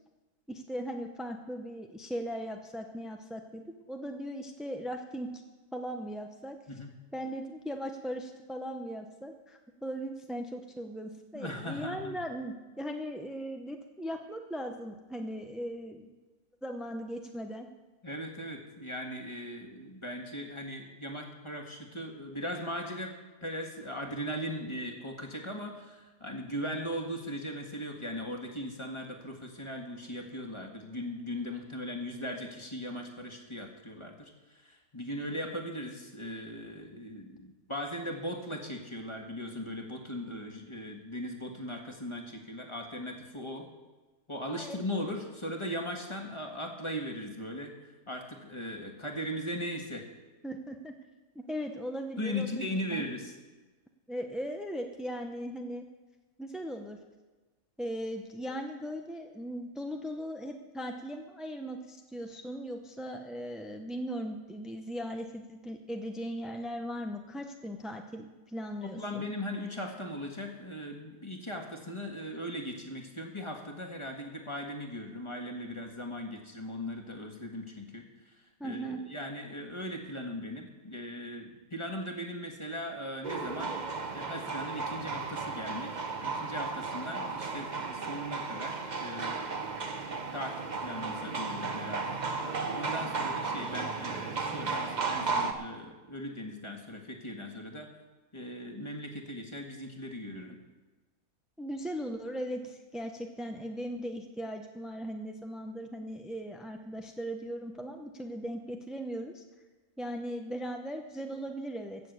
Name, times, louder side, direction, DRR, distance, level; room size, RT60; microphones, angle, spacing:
voice 1, 0.5-5.3 5.7-6.6 7.1-16.2 16.6-17.7 44.5-44.7 50.4-50.9 51.3-53.0 54.1-55.8 56.4-57.0 57.8-69.2 78.6-79.0 101.6-109.4 110.0-112.0, equal, ahead, 4 dB, 0.4 m, -38 dB
voice 2, 11.3-12.1 18.0-23.1 23.4-43.7 44.3-47.7 48.1-50.1 52.2-53.3 68.8-78.3 78.6-83.7 84.1-89.5 90.3-92.2 92.7-97.9 98.3-100.6, equal, 20° left, 2 dB, 1.7 m, -39 dB
sound 1, 83.2-95.5, right 4 dB, 35° right, 0.9 m, -34 dB
14.5 x 6.8 x 8.0 m, 1.2 s
omnidirectional pair, 1.6 m